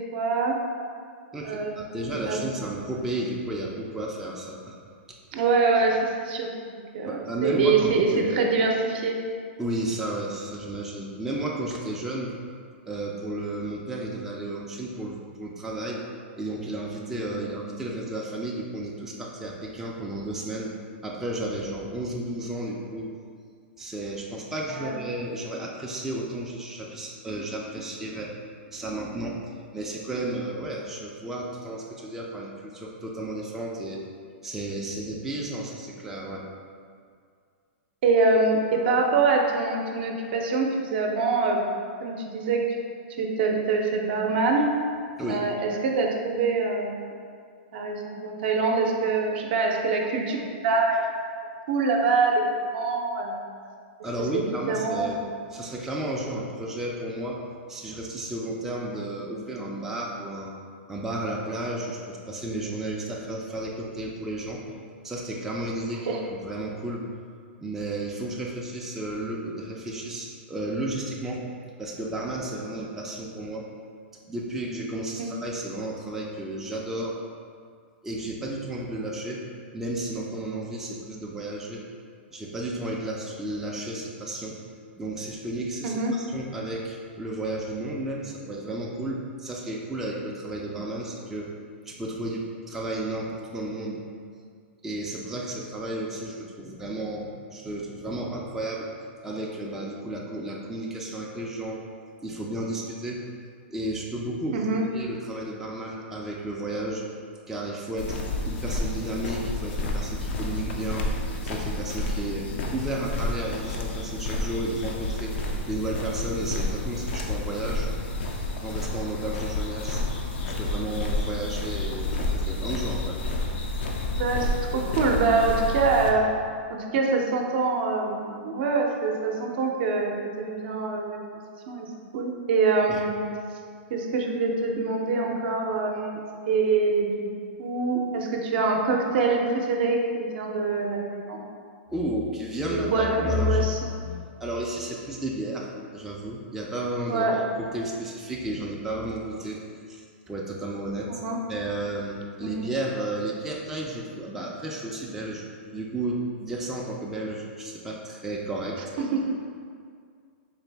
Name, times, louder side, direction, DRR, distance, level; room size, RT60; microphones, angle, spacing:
voice 1, 0.1-0.6 1.4-2.4 5.3-9.2 17.2-17.5 24.7-24.9 38.0-41.6 42.0-42.7 43.2-44.7 45.3-47.1 47.7-50.4 50.6-51.0 51.7-52.4 52.7-53.4 54.3-55.1 66.1-66.2 75.2-75.3 85.8-86.2 104.5-104.8 124.1-126.3 126.7-131.4 131.7-131.9 132.1-133.2 133.9-136.2 136.5-137.1 137.6-141.4 142.7-143.8 147.1-147.4 151.1-151.4 152.4-152.7 159.0-159.3, right 4 dB, 60° right, 1 dB, 0.5 m, -25 dB
voice 2, 1.3-4.8 7.0-8.4 9.6-12.3 12.9-16.0 16.4-20.7 21.0-23.1 23.8-28.4 28.7-34.0 34.4-36.5 45.2-45.4 54.0-55.2 55.5-60.5 60.9-64.6 65.0-67.0 67.6-71.4 71.8-73.7 74.3-77.2 78.0-79.4 79.7-81.8 82.3-84.6 85.0-91.5 91.9-94.0 94.8-98.9 99.2-101.9 102.2-103.2 103.7-107.0 107.5-111.1 111.4-115.3 115.7-117.9 118.6-120.0 120.5-123.2 132.9-133.0 141.9-143.7 144.0-149.6 149.9-151.2 151.5-155.4 155.7-158.8, right 1 dB, 5° right, -3 dB, 0.3 m, -32 dB
sound 1, 108.0-126.1, left 2 dB, 70° left, 0.5 m, -30 dB
3.9 x 2.6 x 3.3 m, 2.1 s
hypercardioid pair, 135°, 6 cm